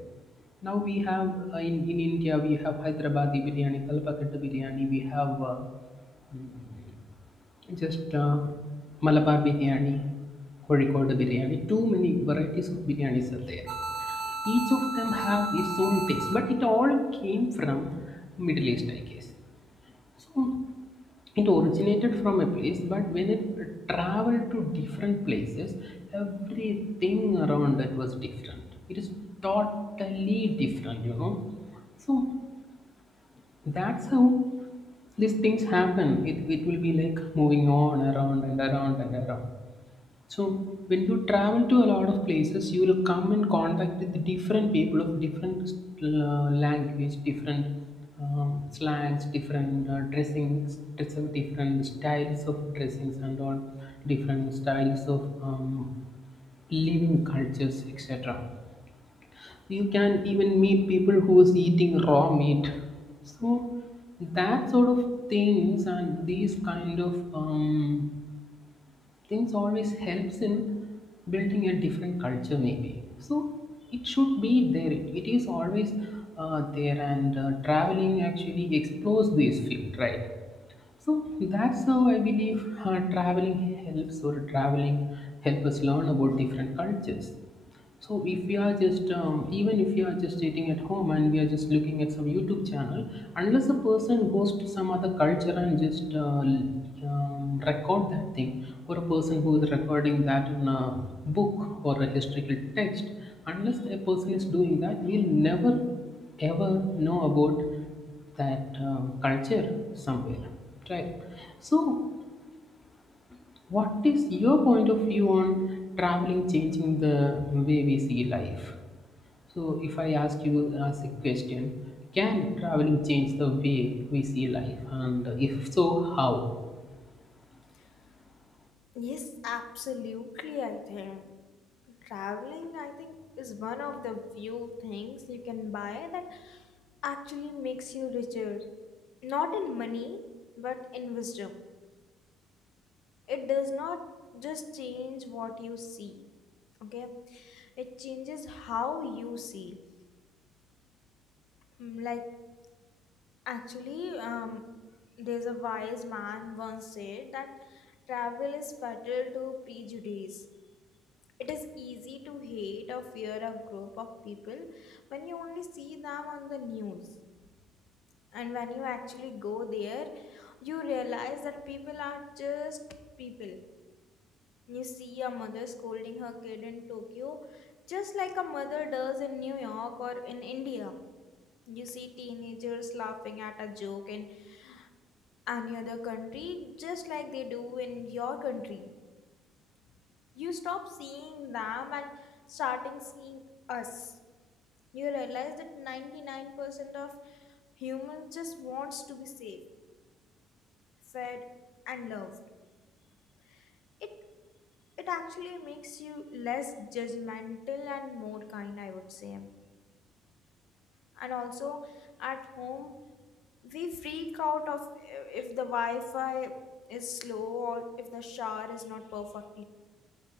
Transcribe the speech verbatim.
Now we have uh, in, in India we have Hyderabadi biryani, Kalpakattu biryani. We have uh, just uh, Malabar biryani, Kozhikode biryani. Too many varieties of biryanis are there. Each of them have its own taste, but it all came from Middle East, I guess. So it originated from a place, but when it traveled to different places, everything around it was different. It is totally different, you know. So that's how these things happen. It, it will be like moving on around and around and around. So when you travel to a lot of places, you will come in contact with the different people of different uh, language, different um, slangs, different uh, dressings, different different styles of dressings and all, different styles of um, living cultures, et cetera. You can even meet people who is eating raw meat. So that sort of things and these kind of um, things always helps in building a different culture maybe. So it should be there, it, it is always uh, there, and uh, traveling actually explores this field, right? So that's how I believe uh, traveling helps, or traveling help us learn about different cultures. So if we are just um, even if we are just sitting at home and we are just looking at some YouTube channel, unless a person goes to some other culture and just uh, um, record that thing, or a person who is recording that in a book or a historical text, unless a person is doing that, we'll never ever know about that um, culture somewhere, right? So what is your point of view on traveling changing the way we see life? So, if I ask you as a question, can traveling change the way we see life? And if so, how? Yes, absolutely. I think traveling, I think, is one of the few things you can buy that actually makes you richer. Not in money, but in wisdom. It does not just change what you see, okay? It changes how you see. Mm, Like, actually, um, there's a wise man once said that travel is fatal to prejudice. It is easy to hate or fear a group of people when you only see them on the news. And when you actually go there, you realize that people are just people. You see a mother scolding her kid in Tokyo just like a mother does in New York or in India. You see teenagers laughing at a joke in any other country just like they do in your country. You stop seeing them and starting seeing us. You realize that ninety-nine percent of humans just wants to be safe, fed and loved. It it actually makes you less judgmental and more kind, I would say. And also at home, we freak out of if the Wi-Fi is slow or if the shower is not perfectly.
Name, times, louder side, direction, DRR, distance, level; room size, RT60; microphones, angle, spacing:
voice 1, 0.6-5.7 6.3-6.9 7.7-8.5 9.0-10.0 10.7-13.6 14.1-19.3 20.3-20.6 21.4-29.1 29.4-31.4 32.1-32.3 33.6-34.4 35.2-39.4 40.3-45.6 46.0-47.7 48.2-50.6 51.0-55.9 56.7-58.4 59.4-62.8 63.4-63.6 64.2-65.0 65.3-68.1 69.3-70.6 71.3-72.9 73.3-73.5 74.0-76.1 76.4-80.2 81.1-87.3 88.0-96.7 97.0-105.8 106.4-107.7 108.4-110.4 110.9-112.0 113.7-118.7 119.6-121.7 122.1-126.5, left 2 dB, 20° left, 7 dB, 0.8 m, -27 dB
sound 1, 13.7-16.7, right 3 dB, 60° right, 0.8 m, -34 dB
voice 2, 128.9-131.3 131.9-136.7 137.0-138.6 139.2-140.2 140.6-141.5 143.3-144.0 144.3-146.3 146.8-149.8 151.8-152.2 153.5-154.6 155.2-160.4 161.4-167.1 168.3-172.8 173.2-173.6 174.7-181.0 181.7-184.9 185.5-188.9 190.4-193.4 193.7-194.2 194.9-197.4 197.8-199.6 201.1-201.4 201.9-202.3 203.5-203.6 205.0-209.5 211.2-212.9 213.6-216.5 216.9-219.6, left 6 dB, 80° left, 9 dB, 0.6 m, -37 dB
6.8 x 3.4 x 6.1 m, 1.3 s
cardioid pair, 105°, 0 cm